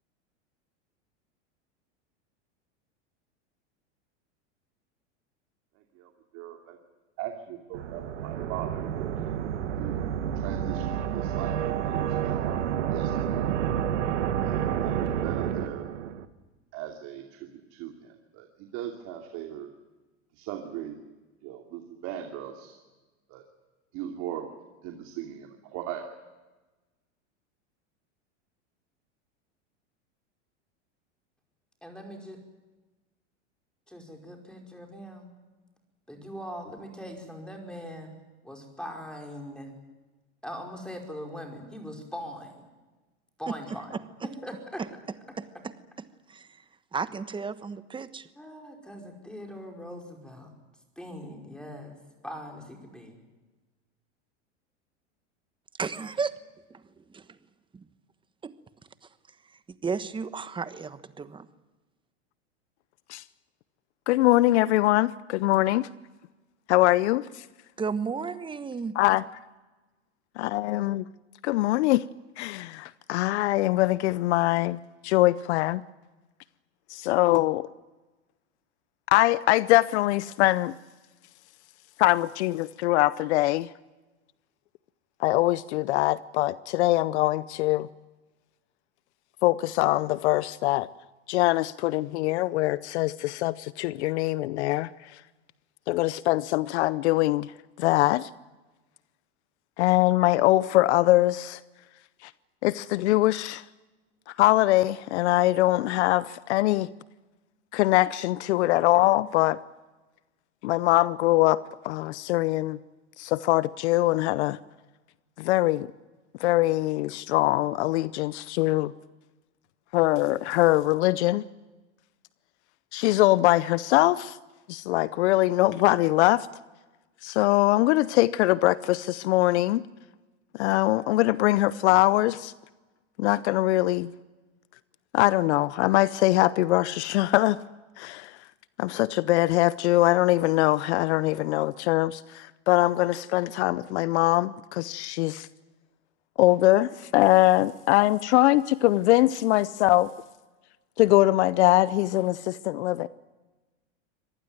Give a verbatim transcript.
Thank you, Elder Durham. That's actually spoke after my father, who transitioned from this life into our destiny. And I put that up there as a tribute to him. But he does kind of favor, to some degree, you know, Luther Vandross, but he was more into singing in the choir. And let me just, just a good picture of him. But you all, let me tell you something. That man was fine. I'm going to say it for the women. He was fine. Fine, fine. I can tell from the picture. Ah, Cousin Theodore Roosevelt. Steen, yes. Fine as he could be. Yes, you are, Elder Durham. Good morning, everyone. Good morning. How are you? Good morning. I, I'm. Good morning. I am going to give my joy plan. So, I I definitely spend time with Jesus throughout the day. I always do that, but today I'm going to focus on the verse that Janice put in here, where it says to substitute your name in there. They're going to spend some time doing that. And my O for others, it's the Jewish holiday, and I don't have any connection to it at all, but my mom grew up uh, Syrian Sephardic Jew and had a very, very strong allegiance to her her religion. She's all by herself. There's like really nobody left. So I'm going to take her to breakfast this morning. Uh, I'm going to bring her flowers. I'm not going to really, I don't know. I might say happy Rosh Hashanah. I'm such a bad half Jew. I don't even know. I don't even know the terms. But I'm going to spend time with my mom because she's older. And I'm trying to convince myself to go to my dad. He's in assistant living.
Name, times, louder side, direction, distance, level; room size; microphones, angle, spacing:
voice 1, 5.8-6.8 7.2-8.8 9.7-12.6 12.9-13.4 14.4-14.6 14.8-14.9 15.2-15.8 16.7-19.7 20.3-21.0 21.4-22.8 23.3-23.4 23.9-24.5 24.8-26.2, right 11 dB, 50° right, 2.8 m, -39 dB
sound 1, 7.7-16.3, right 9 dB, 80° right, 1.8 m, -29 dB
voice 2, 31.8-32.4 33.9-35.3 36.1-38.1 38.4-39.7 40.4-42.6 43.4-43.9 44.2-44.8 48.4-50.5 51.0-52.0 52.2-53.1, equal, ahead, 5.1 m, -41 dB
voice 3, 43.5-44.0 45.4-46.6 46.9-48.3 55.8-56.4 56.7-57.4 57.7-57.9 58.4-58.6 59.8-61.5 67.8-69.0, right 5 dB, 15° right, 1.2 m, -34 dB
voice 4, 64.1-65.9 66.7-67.4 69.0-69.2 70.4-71.1 71.4-72.0 72.4-74.8 75.0-75.8 76.9-77.7 79.1-80.7 82.0-83.7 85.2-87.9 89.4-90.9 91.3-94.9 95.9-97.5 97.8-98.3 99.8-101.6 102.2-102.3 102.6-103.6 104.4-106.9 107.7-109.6 110.6-111.6 111.8-112.8 113.2-114.6 115.4-115.9 116.4-118.9 119.9-121.4 122.9-124.4 124.7-126.5 127.2-129.8 130.5-132.5 133.2-134.1 135.1-137.6 138.0-138.4 138.8-145.5 146.4-150.1 151.0-153.1, left 17 dB, 70° left, 0.7 m, -22 dB
25.0 x 19.0 x 9.2 m
hypercardioid pair, 120°, 35 cm